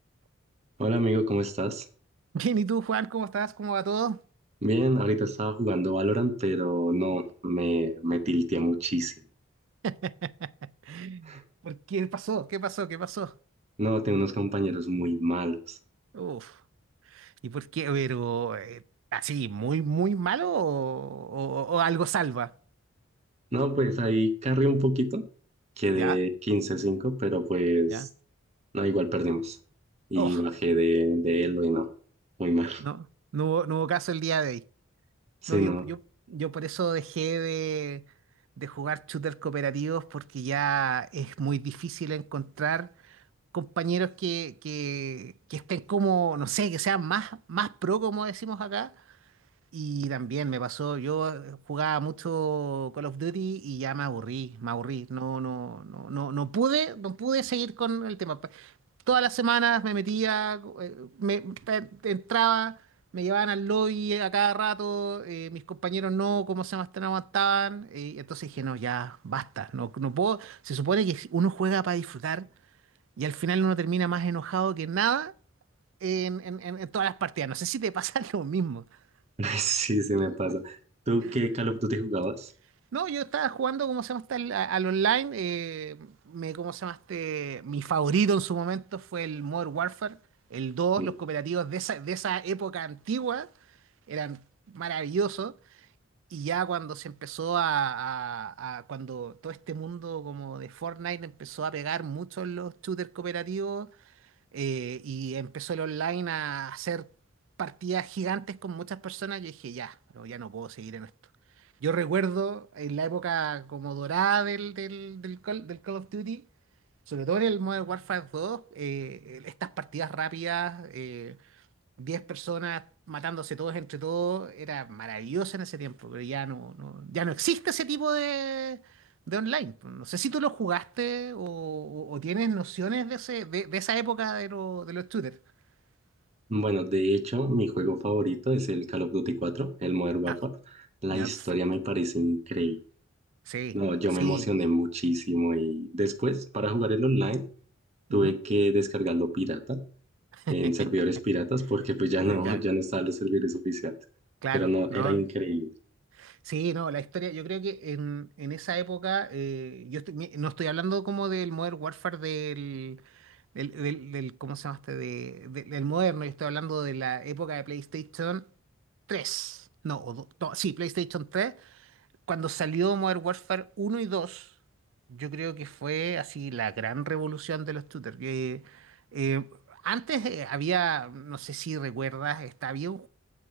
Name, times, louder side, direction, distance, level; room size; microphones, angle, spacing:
voice 1, 0.8-1.8 4.6-9.1 11.3-11.4 13.8-15.8 23.5-25.2 25.8-28.1 28.7-29.6 30.1-31.9 32.4-32.8 35.4-35.8 79.4-80.8 81.1-82.5 91.0-91.1 136.5-140.5 141.0-142.8 143.7-147.4 148.1-149.8 150.5-153.9 154.5-155.7, right 1 dB, 30° right, 0.9 m, -27 dB
voice 2, 2.3-4.2 7.0-7.2 9.8-13.3 16.1-16.6 17.1-18.8 19.1-22.5 25.9-26.2 27.9-28.1 30.2-30.4 32.8-33.0 33.3-34.6 35.5-36.0 36.3-38.1 38.6-43.2 43.5-48.9 49.7-58.7 59.1-62.8 63.1-72.5 73.2-75.3 76.0-78.8 82.9-90.2 90.5-93.5 94.1-95.5 96.3-103.9 104.5-107.1 107.6-111.1 111.8-116.4 117.1-121.4 122.0-128.8 129.3-135.4 140.3-140.4 141.1-141.3 143.5-143.8 144.2-144.5 148.1-148.3 150.3-150.6 152.2-152.6 154.4-155.3 156.2-168.4 169.1-171.8 172.3-174.5 175.1-183.1, right 7 dB, 75° right, 0.4 m, -30 dB
8.8 x 4.7 x 6.5 m
head